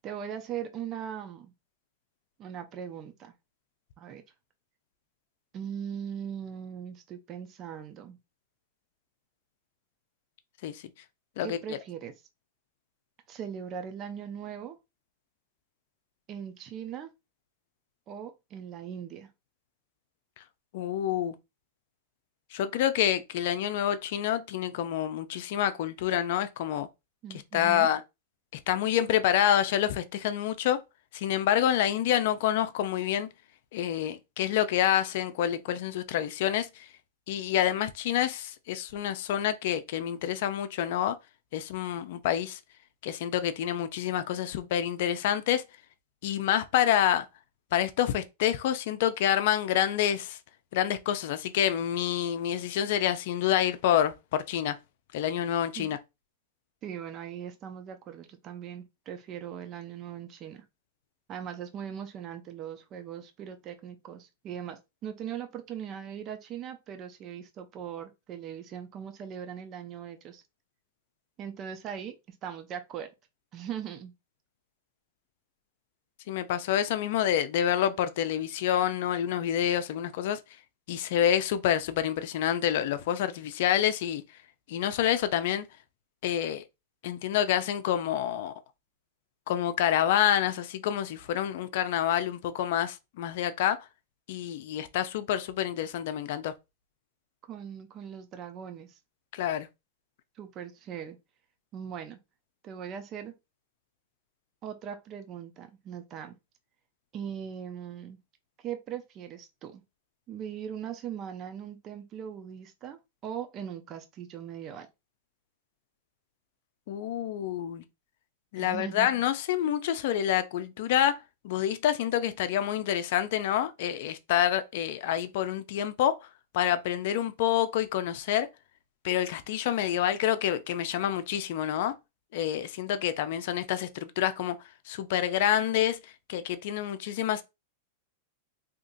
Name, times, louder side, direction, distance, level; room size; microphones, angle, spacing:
voice 1, 0.0-1.5 2.4-3.3 4.0-4.2 5.5-8.2 11.4-12.1 13.3-14.8 16.3-17.1 18.1-19.3 27.2-27.9 55.7-55.9 56.8-60.6 61.3-70.4 71.4-73.1 73.5-74.1 97.5-99.0 100.4-101.2 101.7-102.2 102.6-103.3 104.6-106.4 107.1-108.2 108.6-109.8 110.3-114.9 118.6-119.1, right 8 dB, 35° right, 0.6 m, -40 dB
voice 2, 20.7-21.4 22.5-26.9 27.5-28.0 28.7-30.8 31.1-33.3 33.7-36.9 37.3-41.2 41.5-42.6 43.0-45.6 46.2-47.3 47.7-50.4 50.7-54.8 55.1-56.0 76.3-80.4 80.9-84.2 84.7-85.7 86.2-86.6 87.0-88.5 89.5-93.8 94.3-96.5 99.3-99.7 116.9-117.8 118.5-126.2 126.5-128.5 129.0-131.9 132.3-134.6 134.9-136.0 136.3-137.4, left 11 dB, 65° left, 0.5 m, -27 dB
3.7 x 2.9 x 2.6 m
supercardioid pair, 135°, 0 cm